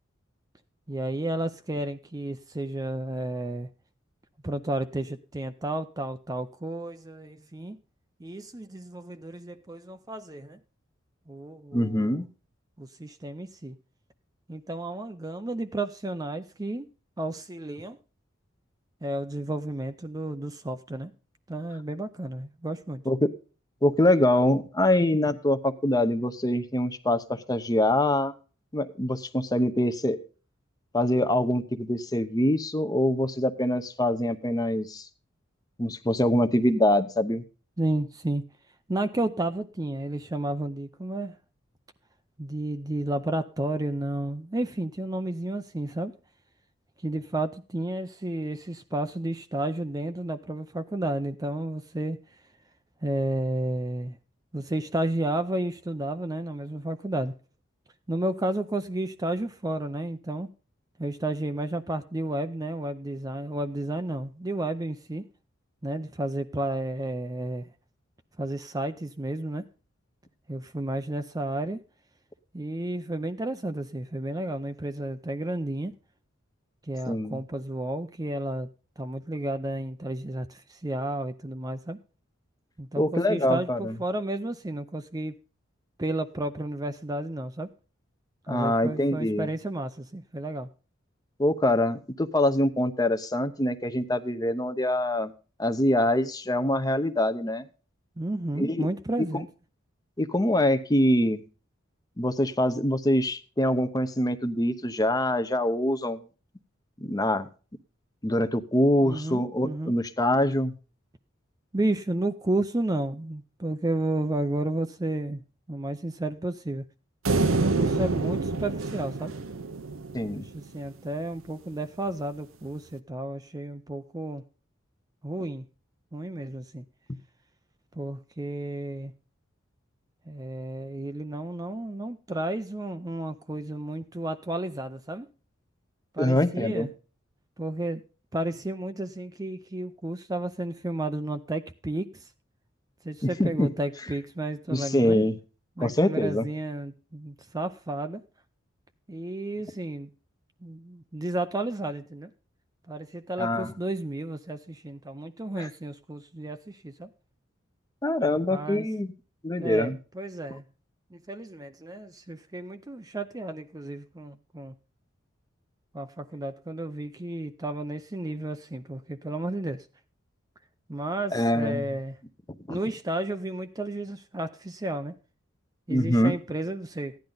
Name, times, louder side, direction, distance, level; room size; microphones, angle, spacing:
voice 1, 0.9-3.7 4.4-7.8 8.2-10.6 11.3-12.2 12.8-13.8 14.5-16.9 17.2-18.0 19.0-21.1 21.5-23.0 37.8-38.4 38.9-41.4 42.4-46.1 47.0-52.2 53.0-54.2 54.5-57.3 58.1-60.5 61.0-65.2 65.8-67.7 68.4-69.6 70.5-71.8 72.5-75.9 76.9-78.7 79.0-82.0 82.8-85.4 86.0-87.7 88.5-90.7 98.2-99.5 109.0-109.9 111.7-115.4 115.7-116.8 117.6-119.3 120.3-124.4 125.2-125.6 126.1-126.8 127.9-129.1 130.3-135.3 136.1-136.9 137.6-138.0 138.3-142.3 143.0-145.3 145.8-148.2 149.1-150.1 150.6-152.3 152.9-157.1 158.5-158.9 159.6-160.6 161.1-164.7 165.9-169.9 170.9-172.2 172.7-175.2 175.9-177.2, right 1 dB, 20° right, 0.5 m, -32 dB
voice 2, 11.7-12.2 23.1-23.3 23.8-28.3 28.7-30.2 30.9-35.1 35.8-37.4 77.1-77.4 83.0-84.0 88.5-89.5 91.4-95.3 95.6-97.6 98.5-98.9 100.2-101.4 102.2-106.2 107.0-107.5 108.2-110.7 120.1-120.5 136.2-136.9 143.2-143.7 144.7-145.4 145.8-146.5 153.4-153.7 155.6-155.7 158.0-159.1 159.4-160.0 171.3-171.8 172.7-172.8 175.9-176.3, left 1 dB, 20° left, 0.8 m, -24 dB
sound 1, 117.3-120.6, right 3 dB, 90° right, 0.9 m, -27 dB
15.5 x 10.5 x 4.0 m
head